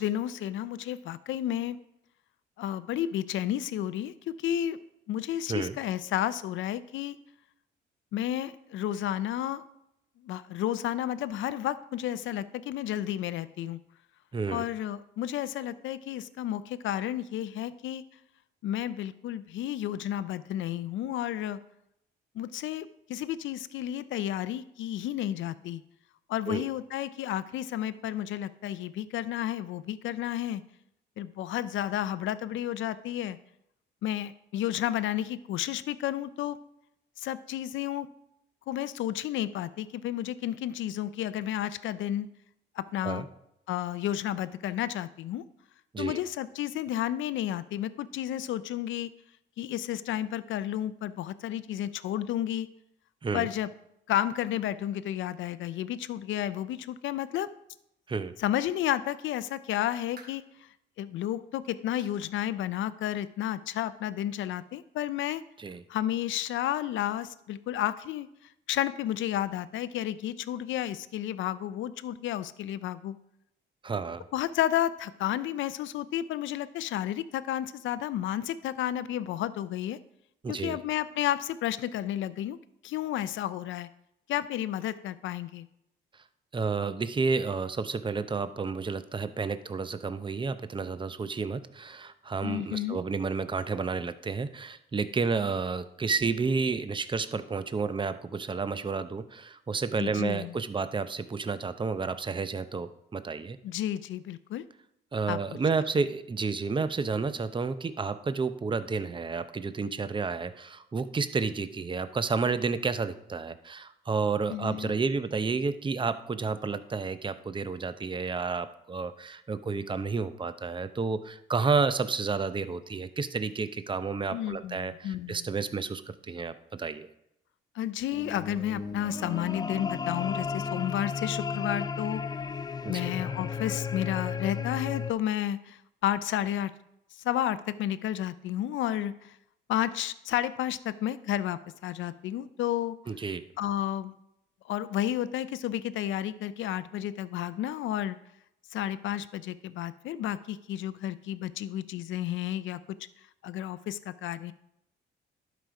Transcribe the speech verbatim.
दिनों से ना मुझे वाक़ई में अ, बड़ी बेचैनी-सी हो रही है क्योंकि मुझे इस चीज़ हुँ। का एहसास हो रहा है कि मैं रोज़ाना ब रोज़ाना मतलब हर वक़्त मुझे ऐसा लगता है कि मैं जल्दी में रहती हूँ। हुँ। और मुझे ऐसा लगता है कि इसका मुख्य कारण ये है कि मैं बिल्कुल भी योजनाबद्ध नहीं हूँ और मुझसे किसी भी चीज़ के लिए तैयारी की ही नहीं जाती। और हुँ। वही होता है कि आखिरी समय पर मुझे लगता है ये भी करना है, वो भी करना है, फिर बहुत ज़्यादा हबड़ा-तबड़ी हो जाती है। मैं योजना बनाने की कोशिश भी करूँ तो सब चीज़ों को मैं सोच ही नहीं पाती कि भई मुझे किन-किन चीज़ों की अगर मैं आज का दिन अपना हाँ। अ, योजनाबद्ध करना चाहती हूँ, तो जी। मुझे सब चीज़ें ध्यान में ही नहीं आती। मैं कुछ चीज़ें सोचूँगी कि इस इस टाइम पर कर लूँ, पर बहुत सारी चीज़ें छोड़ दूँगी। पर हुँ। जब काम करने बैठूँगी तो याद आएगा ये भी छूट गया है, वो भी छूट गया है मतलब हुँ। समझ ही नहीं आता कि ऐसा क्या है कि अ, लोग तो कितना योजनाएँ बनाकर इतना अच्छा अपना दिन चलाते हैं, पर मैं जी। हमेशा लास्ट बिल्कुल आखिरी क्षण पे मुझे याद आता है कि अरे ये छूट गया, इसके लिए भागो, वो छूट गया, उसके लिए भागो। हाँ। बहुत ज़्यादा थकान भी महसूस होती है, पर मुझे लगता है शारीरिक थकान से ज़्यादा मानसिक थकान अब ये बहुत हो गई है, क्योंकि जी। अब मैं अपने आप से प्रश्न करने लग गई हूँ, कि क्यों ऐसा हो रहा है? क्या आप मेरी मदद कर पाएँगे? अ, देखिए अ, सबसे पहले तो आप मुझे लगता है पैनिक थोड़ा-सा कम होइए, आप इतना ज़्यादा सोचिए मत। हुँ, हम सब हुँ। अपने मन में गाँठें बनाने लगते हैं। लेकिन अ, किसी भी निष्कर्ष पर पहुँचूँ और मैं आपको कुछ सलाह-मशवरा दूँ, उससे पहले जी। मैं कुछ बातें आपसे पूछना चाहता हूँ, अगर आप सहज हैं तो बताइए? जी, जी, बिल्कुल। आप अ, मैं पूछिए। आपसे जी, जी, मैं आपसे जानना चाहता हूँ कि आपका जो पूरा दिन है, आपकी जो दिनचर्या है, वो किस तरीके की है? आपका सामान्य दिन कैसा दिखता है? और हुँ, आप ज़रा हुँ। ये भी बताइए कि आपको जहाँ पर लगता है कि आपको देर हो जाती है या आप अ, कोई भी काम नहीं हो पाता है, तो कहाँ सबसे ज़्यादा देर होती है? किस तरीके के कामों में आपको हुँ, लगता है हुँ। डिस्टर्बेंस महसूस करती हैं आप? बताइए। अ, जी, अगर मैं अपना सामान्य दिन बताऊँ जैसे सोमवार से शुक्रवार तो जी। मैं ऑफ़िस मेरा रहता है तो मैं आठ साढ़े आठ सवा आठ तक मैं निकल जाती हूँ और पाँच साढ़े पाँच तक मैं घर वापस आ जाती हूँ। तो जी। अ, और वही होता है कि सुबह की तैयारी करके आठ बजे तक भागना और साढ़े पाँच बजे के बाद फिर बाकी की जो घर की बची हुई चीज़ें हैं या कुछ अगर ऑफ़िस का कार्य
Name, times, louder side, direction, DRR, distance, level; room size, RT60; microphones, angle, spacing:
voice 1, 0.0-1.8 2.6-4.8 5.1-7.2 8.1-9.6 10.2-13.8 14.5-18.0 18.6-21.6 22.4-25.8 26.3-30.6 31.2-33.4 34.0-36.6 37.2-38.1 38.7-42.3 42.8-43.3 43.7-45.4 46.0-49.1 49.6-52.7 53.3-53.7 54.1-57.5 58.4-60.4 61.0-65.4 65.9-68.3 68.7-73.2 74.3-80.0 80.5-82.6 82.8-83.9 84.3-85.7 92.4-93.0 100.0-100.5 103.6-104.6 105.3-105.4 114.5-115.0 124.3-125.4 127.8-132.2 132.9-136.7 137.2-139.3 139.7-143.0 143.6-144.1 144.6-148.2 148.7-152.8 153.4-154.5, left 12 dB, 75° left, 15 dB, 0.5 m, -31 dB
voice 2, 14.3-14.7 26.5-26.7 43.0-43.3 45.9-46.2 53.2-53.5 58.1-58.3 65.6-65.8 73.8-74.2 80.4-80.8 86.5-103.6 105.1-127.1 132.8-133.1 143.1-143.4, right 4 dB, 25° right, 12 dB, 0.7 m, -31 dB
sound 1, 60.2-60.6 61.1-61.2 62.0-62.3 62.6-62.7 63.2-63.3 64.4-64.5, right 2 dB, 50° right, 3.7 m, -54 dB
sound 2, 128.1-135.1, left 5 dB, 20° left, 0.3 m, -34 dB
11.5 x 5.1 x 4.7 m, 0.79 s
cardioid pair, 90°, 20 cm